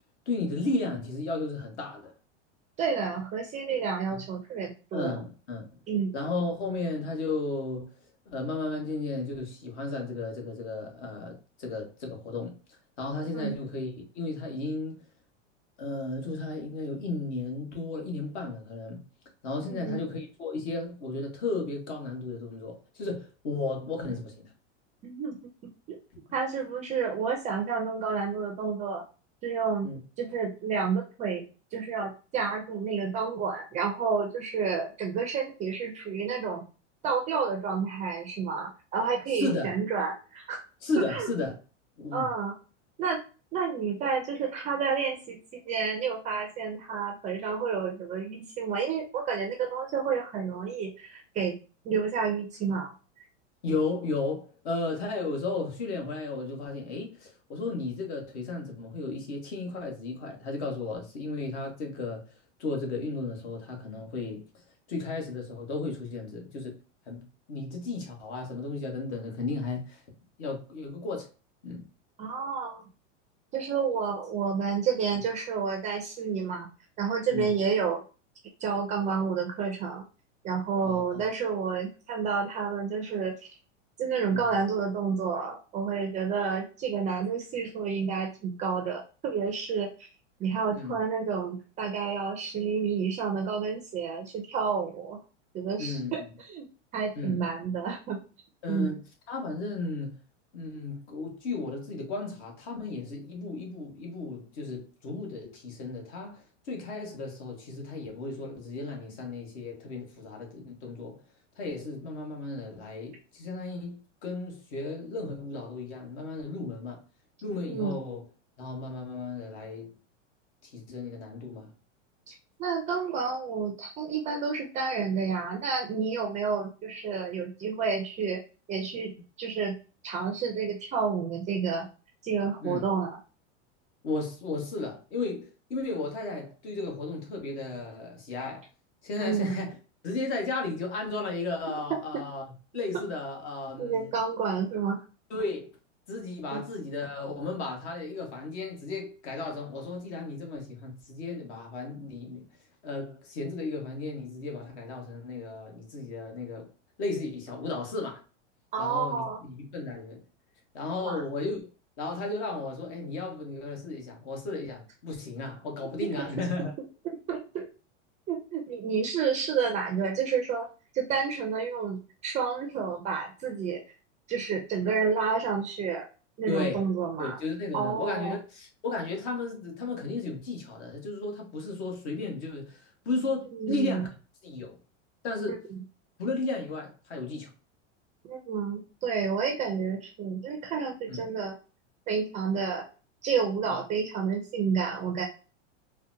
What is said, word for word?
对你的力量其实要求是很大的。对的，核心力量要求特别多。嗯嗯嗯。然后后面他就呃慢慢慢渐渐就喜欢上这个这个这个呃这个这个活动，然后他现在就可以，因为他已经呃就是他应该有一年多了，一年半了可能。然后现在他就可以做一些我觉得特别高难度的动作，就是我我肯定是不行的。他是不是我想象中高难度的动作是用就是两个腿就是要夹住那个钢管，然后就是整个身体是处于那种倒吊的状态是吗？然后还可以旋转。是的，是的。嗯，嗯那那你在就是他在练习期间，你有发现他腿上会有什么淤青吗？因为我感觉那个东西会很容易给留下淤青啊。有有，呃，他有时候训练回来我就发现，哎，我说你这个腿上怎么会有一些青一块紫一块？他就告诉我，是因为他这个做这个运动的时候，他可能会最开始的时候都会出现这，就是很你的技巧啊，什么东西啊等等的，肯定还要有个过程，嗯。哦。就是我我们这边就是我在悉尼嘛，然后这边也有教钢管舞的课程，然后但是我看到他们就是就那种高难度的动作，我会觉得这个难度系数应该挺高的，特别是你还要穿那种大概要十厘米以上的高跟鞋去跳舞，觉得是还挺难的。嗯，他反正。嗯，据我的自己的观察，他们也是一步一步一步就是逐步的提升的。他最开始的时候，其实他也不会说直接让你上那些特别复杂的动作，他也是慢慢慢慢的来，就相当于跟学任何舞蹈都一样，慢慢的入门嘛。入门以后，然后慢慢慢慢的来提升你的难度嘛。那钢管舞它一般都是单人的呀，那你有没有就是有机会去也去就是尝试这个跳舞的这个这个活动呢？嗯、我我试了，因为因为我太太对这个活动特别的喜爱，现在现在直接在家里就安装了一个呃呃类似的呃钢管是吗？对，自己把自己的我们把他的一个房间直接改造成，我说既然你这么喜欢，直接把房你呃闲置的一个房间，你直接把它改造成那个你自己的那个类似于小舞蹈室嘛。然后你你蹦在里面，然后我就，然后他就让我说，哎，你要不你来试一下？我试了一下，不行啊，我搞不定啊。你你是试的哪个？就是说，就单纯的用双手把自己就是整个人拉上去那种动作吗？对，就是那种的。我感觉，我感觉他们他们肯定是有技巧的，就是说他不是说随便就是，不是说力量自己有，但是除了力量以外，他有技巧。嗯，对，我也感觉是，就是看上去真的非常的，这个舞蹈非常的性感，我感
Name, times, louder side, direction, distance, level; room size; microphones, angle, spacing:
voice 1, 0.3-2.1 4.1-4.2 4.9-5.7 6.1-7.9 8.3-12.6 13.0-15.1 15.8-19.0 19.4-24.5 29.8-30.0 39.3-39.8 40.8-41.6 42.0-42.3 53.6-62.2 62.6-64.4 64.9-66.8 67.1-70.0 70.4-71.3 71.6-71.8 77.3-77.5 80.8-81.2 84.3-84.4 90.7-90.9 95.8-96.1 97.2-97.4 98.6-99.0 99.3-100.2 100.5-111.2 111.6-117.0 117.4-118.2 118.6-120.0 120.6-121.7 132.6-132.8 134.0-138.7 139.0-139.8 140.0-144.1 145.3-145.7 146.1-152.5 152.8-156.7 157.0-158.2 158.8-160.2 160.7-161.7 162.0-166.7 176.5-176.9 177.2-184.1 184.4-184.8 185.2-185.6 186.2-187.5 191.1-191.3 193.6-193.8, left 3 dB, 65° left, 1.3 m, -34 dB
voice 2, 2.8-5.2 5.9-6.1 13.3-13.5 19.7-20.0 25.0-25.4 25.9-26.0 26.3-29.0 29.4-29.9 30.2-36.6 37.0-40.6 41.0-41.3 42.1-42.5 43.0-43.2 43.5-51.6 51.9-52.9 72.2-72.8 73.5-76.7 77.0-78.0 78.6-80.0 80.4-83.3 84.0-90.1 90.4-95.2 95.5-96.7 96.9-98.2 98.7-98.9 117.6-118.0 122.3-122.4 122.6-128.4 128.7-129.1 129.4-129.7 130.0-131.9 132.2-133.2 139.2-139.6 143.8-145.0 146.5-146.6 158.7-159.4 161.0-161.2 167.3-167.7 168.3-170.7 170.9-173.8 174.3-176.0 176.4-177.4 177.7-178.4 183.5-184.1 185.5-185.6 188.3-191.5 192.1-192.8 193.2-195.2, right 6 dB, 20° right, 0.3 m, -30 dB
3.9 x 2.1 x 2.6 m
supercardioid pair, 125°, 37 cm